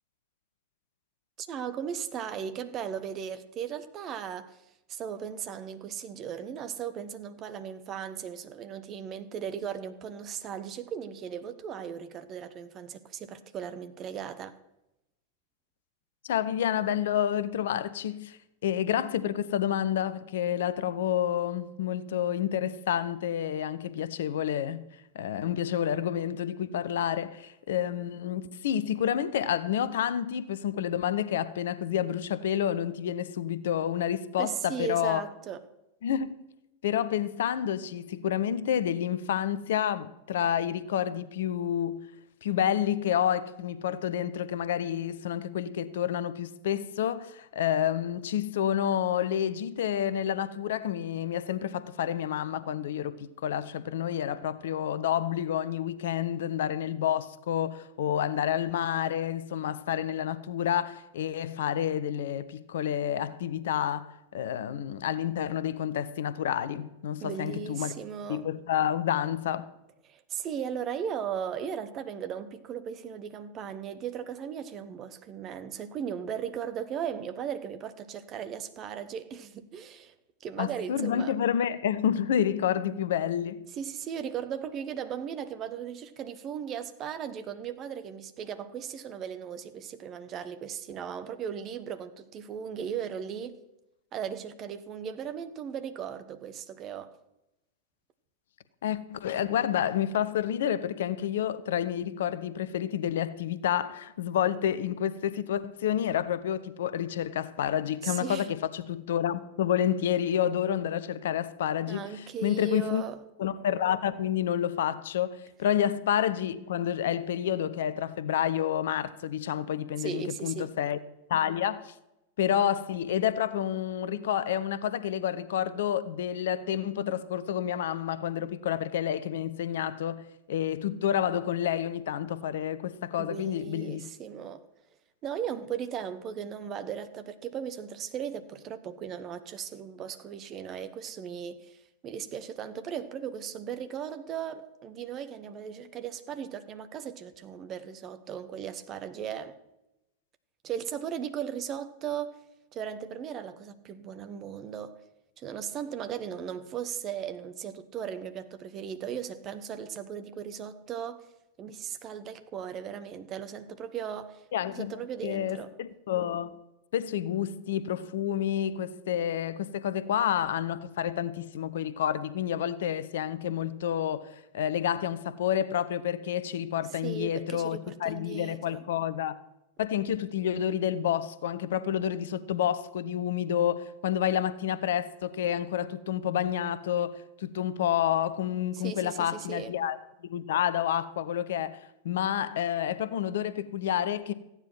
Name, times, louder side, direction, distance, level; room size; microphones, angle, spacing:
voice 1, 1.4-4.6 4.9-14.5 34.4-35.6 67.2-68.5 70.1-80.1 80.4-81.3 83.8-93.6 94.1-97.2 108.0-108.5 111.9-113.2 120.0-120.7 133.2-134.6 135.2-141.8 142.0-149.5 150.6-152.4 152.7-154.9 155.4-161.3 161.6-164.4 164.7-165.7 177.0-178.8 188.7-189.8, right 8 dB, 30° right, 1.1 m, -37 dB
voice 2, 16.2-24.8 25.1-35.2 36.0-36.4 36.8-42.0 42.4-64.1 64.3-67.9 68.3-69.7 80.6-83.6 98.8-113.0 113.4-121.0 121.3-121.9 122.4-134.1 164.5-164.9 165.2-166.6 166.9-179.4 179.8-194.3, left 10 dB, 60° left, 0.7 m, -29 dB
14.5 x 9.9 x 6.1 m
figure-of-eight pair, 90°, 0 cm